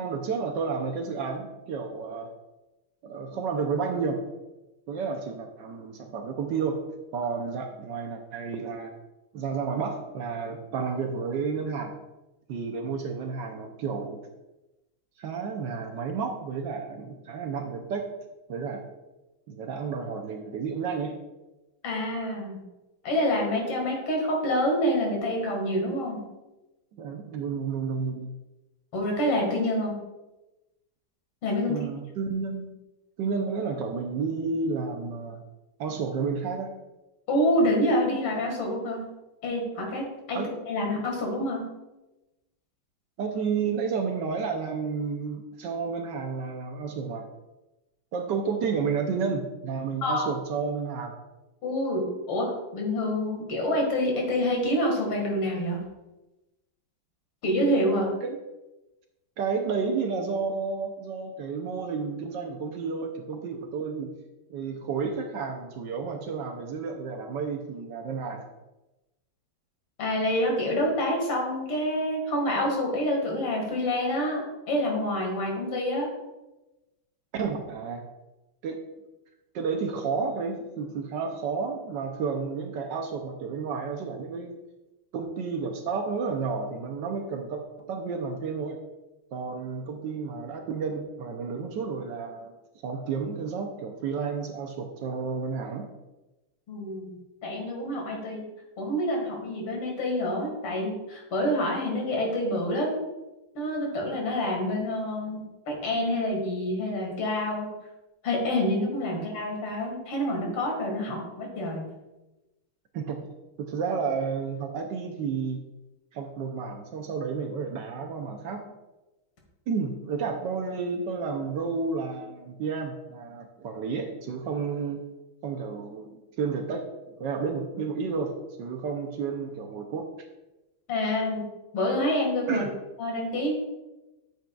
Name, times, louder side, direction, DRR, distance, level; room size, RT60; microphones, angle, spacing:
voice 1, 0.0-2.3 3.0-4.2 4.9-6.8 7.1-8.9 9.3-11.9 12.5-14.2 15.2-18.0 18.5-18.9 19.5-21.2 26.9-28.3 31.7-32.7 33.2-35.4 35.8-36.7 40.3-40.5 43.2-47.3 48.1-51.2 57.9-58.4 59.4-64.1 64.5-68.5 77.3-78.0 78.6-78.8 79.5-84.5 85.1-88.8 89.3-92.5 92.8-95.9 109.2-109.3 112.9-113.2 113.6-115.6 116.1-118.6 119.7-125.0 125.4-126.8 127.2-128.3 128.6-130.1 132.5-132.7, right 5 dB, 70° right, 4 dB, 1.2 m, -31 dB
voice 2, 21.8-22.6 23.0-26.2 28.9-29.9 31.4-31.8 37.3-39.0 39.4-40.4 40.7-41.6 50.0-50.3 51.6-55.8 57.4-58.1 70.0-76.1 96.7-97.1 97.4-98.4 98.8-103.0 103.6-107.7 108.2-111.8 130.9-131.4 131.7-132.6 133.0-133.6, left 1 dB, 85° left, 0 dB, 2.9 m, -27 dB
9.2 x 7.4 x 2.4 m, 1.0 s
omnidirectional pair, 2.3 m